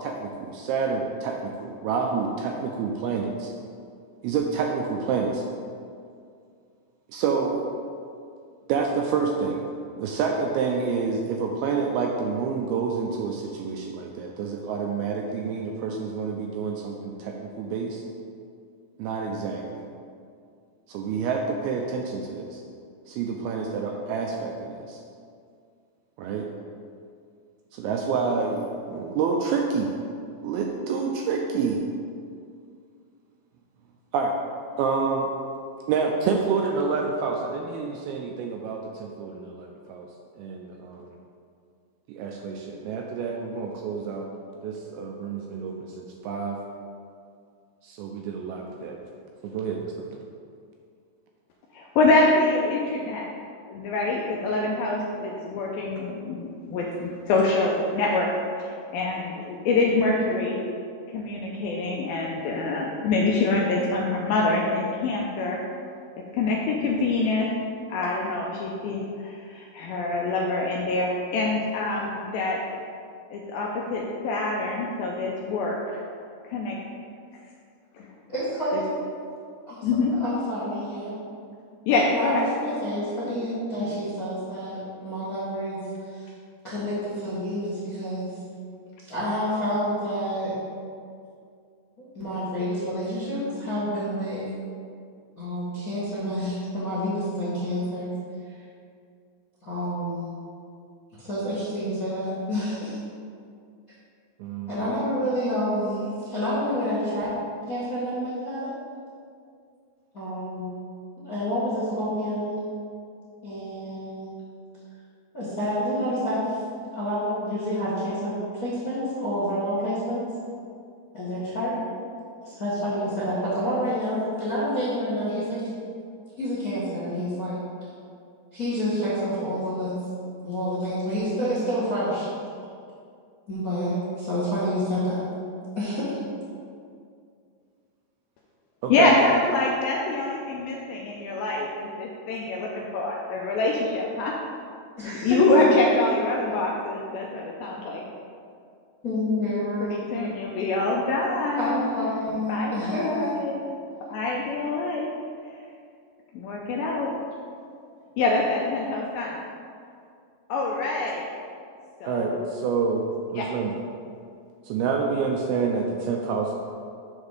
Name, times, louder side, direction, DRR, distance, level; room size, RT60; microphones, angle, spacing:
voice 1, 0.0-3.5 4.2-5.4 7.1-7.7 8.7-9.6 10.0-18.0 19.0-19.8 20.9-22.6 23.1-25.0 26.2-26.5 27.7-29.9 30.4-31.8 34.1-34.4 34.8-35.3 35.9-40.1 40.4-41.2 42.1-44.3 44.6-46.6 47.8-49.0 49.4-50.2 104.4-104.9 138.8-139.1 162.0-163.0 163.3-163.8 164.6-166.5, right 5 dB, 85° right, 1 dB, 2.2 m, -28 dB
voice 2, 51.7-53.3 53.7-58.3 58.6-60.6 61.1-65.6 66.2-67.5 67.9-72.6 73.3-76.0 76.5-76.8 78.0-78.1 78.7-78.8 79.8-80.1 81.9-82.4 83.7-83.9 138.9-144.3 145.0-148.0 149.8-152.0 152.5-153.6 154.1-155.1 156.3-157.1 158.2-159.3 160.5-161.3 162.0-162.5 163.4-163.5, left 2 dB, 90° left, -2 dB, 2.1 m, -25 dB
voice 3, 78.3-78.9 79.7-81.2 82.0-85.8 86.1-86.3 86.6-88.3 89.1-90.5 92.0-94.4 95.4-98.1 98.4-98.5 99.6-100.3 101.2-103.0 104.7-107.3 107.7-108.7 110.1-110.8 111.2-112.6 113.4-114.3 115.3-116.6 116.9-120.2 121.1-121.8 122.4-125.6 126.4-127.6 128.5-129.9 130.4-132.3 133.5-135.2 135.7-136.2 145.0-145.6 149.0-149.9 151.5-153.3, equal, 60° left, -10 dB, 0.8 m, -28 dB
7.2 x 3.9 x 6.5 m, 2.3 s
omnidirectional pair, 4.8 m